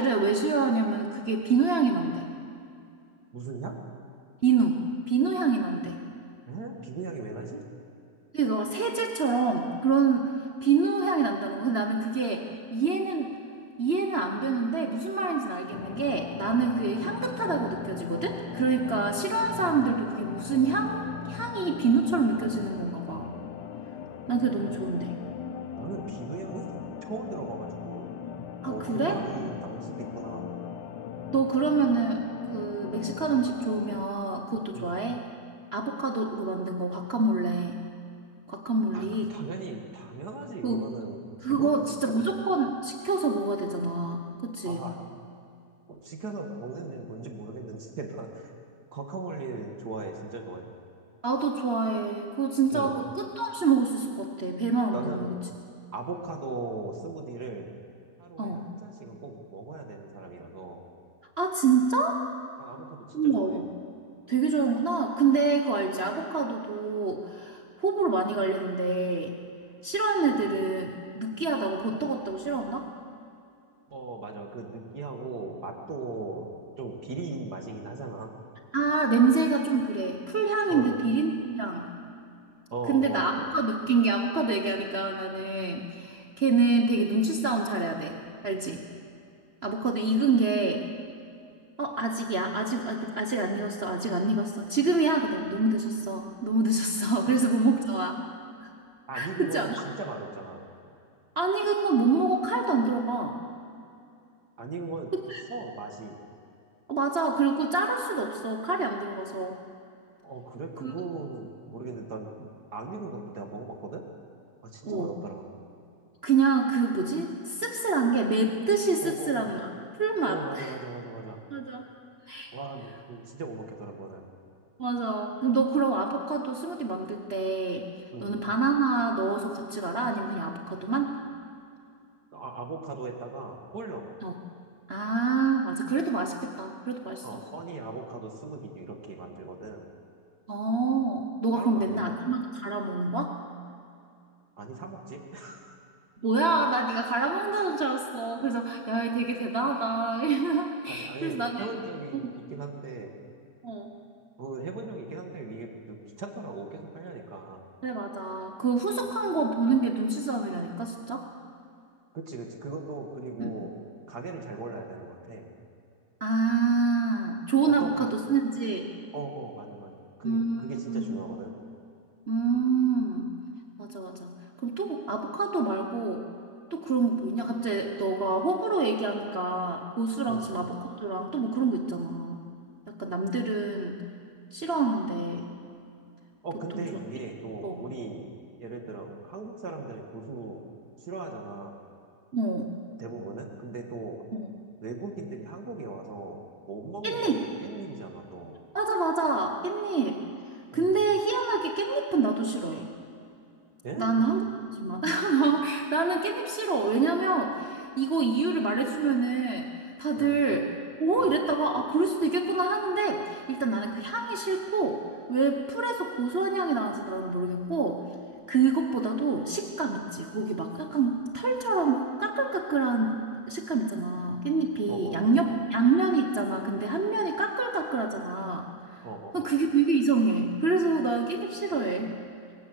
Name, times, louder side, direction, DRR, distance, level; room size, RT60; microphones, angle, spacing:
voice 1, 0.0-2.3 4.4-4.8 5.1-6.0 8.3-10.3 10.6-12.4 12.7-13.3 13.8-23.4 24.3-25.1 28.6-29.5 31.3-32.2 32.5-35.2 35.7-37.8 38.5-39.3 40.6-40.8 41.4-44.8 51.2-55.3 58.4-58.6 61.4-62.3 63.1-63.7 64.3-69.3 69.8-72.9 78.7-81.9 82.9-88.8 89.6-90.8 91.8-98.2 98.6-98.7 99.1-99.8 101.4-103.4 105.3-105.4 106.9-109.6 110.8-110.9 114.8-115.2 116.2-119.6 120.0-120.7 121.5-121.9 122.3-122.5 124.8-127.9 128.2-131.1 134.2-134.4 134.9-137.3 140.5-143.3 146.2-151.7 153.6-153.9 157.8-161.3 163.4-163.6 166.2-168.9 170.2-171.2 172.3-173.3 173.8-174.3 174.6-176.2 176.7-182.4 182.9-184.0 184.5-185.5 186.7-186.8 187.6-187.8 192.3-192.7 194.3-194.5 197.0-197.4 198.7-200.2 200.7-202.9 204.0-209.7 210.0-210.7 211.0-215.0 215.3-218.0 218.5-223.2 223.5-228.7 229.3-232.1, right 4 dB, 40° right, 3 dB, 1.3 m, -27 dB
voice 2, 3.3-3.8 6.5-7.6 24.6-24.8 25.8-28.1 28.7-30.5 34.7-34.9 38.9-42.3 44.6-45.1 45.9-48.5 48.9-50.7 52.7-52.9 54.9-55.3 55.9-57.7 58.2-60.8 62.6-63.6 70.2-70.5 73.9-76.5 76.8-78.3 80.7-81.0 82.7-83.4 99.1-100.6 104.6-105.1 105.5-106.2 110.2-114.0 114.6-115.5 119.0-119.5 120.3-121.4 122.5-124.3 128.1-128.3 132.3-134.0 137.2-139.9 141.5-142.1 144.6-145.7 147.5-147.6 150.9-153.1 154.4-157.6 158.9-159.1 162.1-163.7 164.1-165.5 167.6-168.1 169.1-171.5 180.3-180.5 186.4-188.3 188.6-190.6 191.0-191.7 193.0-194.2 194.8-196.4 196.7-198.6 200.7-200.9 203.8-204.1 210.2-210.3 211.2-211.3 224.9-225.6 229.0-229.5, right 3 dB, 70° right, 2 dB, 2.4 m, -38 dB
sound 1, 15.7-34.0, left 8 dB, 80° left, 1.4 m, -38 dB
23.5 x 16.5 x 7.9 m, 2.6 s
omnidirectional pair, 1.8 m